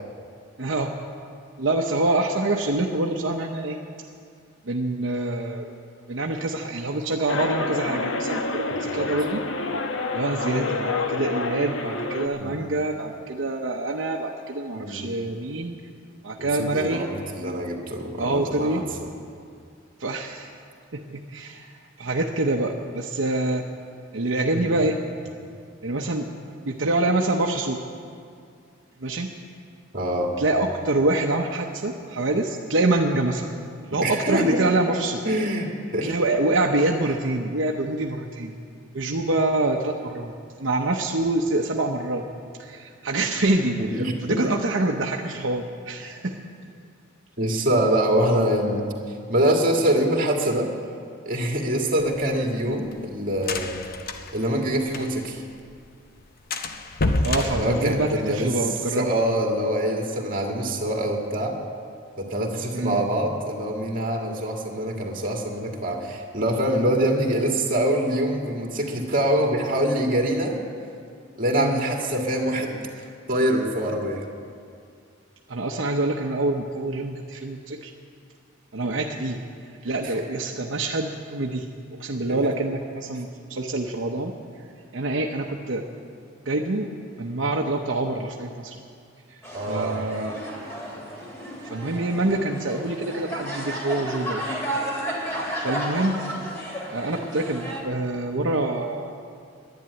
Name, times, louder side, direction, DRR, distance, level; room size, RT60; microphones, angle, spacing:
voice 1, 0.6-0.9 1.6-3.8 4.7-5.7 6.1-9.4 10.1-15.8 16.2-17.1 18.2-18.8 20.0-20.6 20.9-21.7 22.0-23.7 24.1-25.0 25.8-26.3 26.6-27.8 29.0-29.3 30.4-33.5 33.9-35.2 36.0-38.6 38.9-40.3 40.6-42.3 42.6-46.4 57.2-59.2 62.7-63.0 71.5-71.8 75.5-77.9 78.7-79.4 79.8-84.3 84.9-85.8 86.5-86.9 87.2-88.8 89.3-89.4 89.7-90.4 91.6-94.6 95.6-96.2 96.9-99.1, right 2 dB, 75° right, 1 dB, 0.9 m, -26 dB
sound 1, 7.3-12.3, left 3 dB, 85° left, 1.0 m, -28 dB
voice 2, 8.7-9.0 12.4-12.6 14.8-15.1 16.4-19.1 29.9-30.3 34.0-34.6 35.2-36.1 43.8-44.5 47.4-48.8 49.3-50.7 51.3-53.8 54.3-55.4 57.4-61.6 62.2-70.6 71.4-74.2 80.0-80.1 80.6-80.7 82.3-82.6 89.5-90.0, right 1 dB, 45° right, 1 dB, 2.1 m, -25 dB
sound 2, 52.0-55.4 55.7-55.8 56.1-56.2 56.5-58.6, left 2 dB, 50° left, 0.8 m, -29 dB
sound 3, 89.4-97.8, right 1 dB, 15° left, 3.2 m, -32 dB
11.0 x 10.5 x 9.6 m, 2.3 s
head